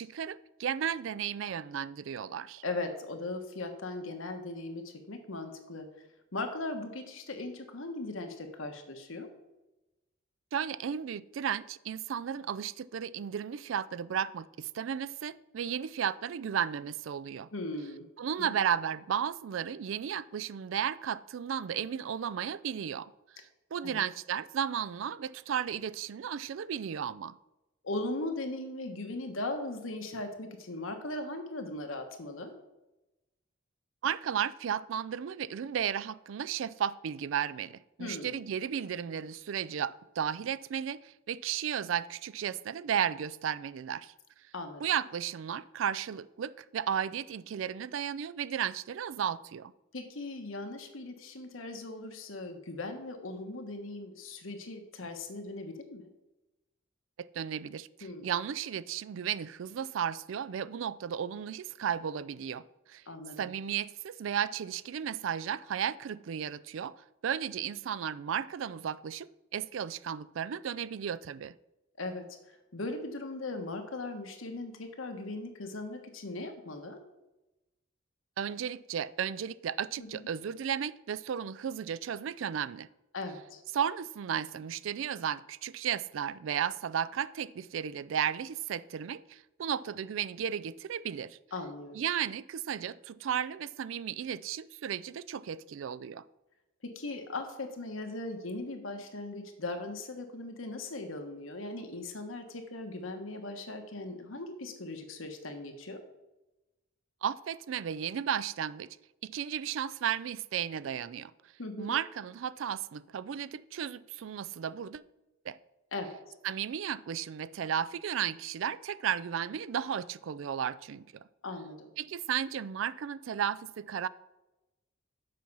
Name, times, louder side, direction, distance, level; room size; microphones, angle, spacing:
voice 1, 0.0-2.6 10.5-17.5 18.2-23.1 23.7-27.3 34.0-44.1 44.8-49.7 57.2-57.9 58.2-62.6 62.9-63.0 63.4-66.9 67.2-71.6 78.4-82.9 83.7-91.4 91.9-96.2 107.2-108.9 109.2-111.3 111.8-115.0 115.5-115.6 116.4-121.2 122.0-124.1, right 8 dB, 70° right, 0.4 m, -34 dB
voice 2, 2.6-5.9 6.3-9.3 17.5-18.1 18.4-18.6 23.8-24.0 27.8-32.5 38.0-38.4 44.5-44.8 49.9-56.1 58.0-58.2 63.1-63.5 72.0-77.0 80.0-80.3 83.1-83.6 91.5-92.0 96.8-106.0 111.6-111.9 115.9-116.2 121.4-121.9, left 2 dB, 80° left, 1.3 m, -39 dB
7.4 x 5.9 x 5.4 m
head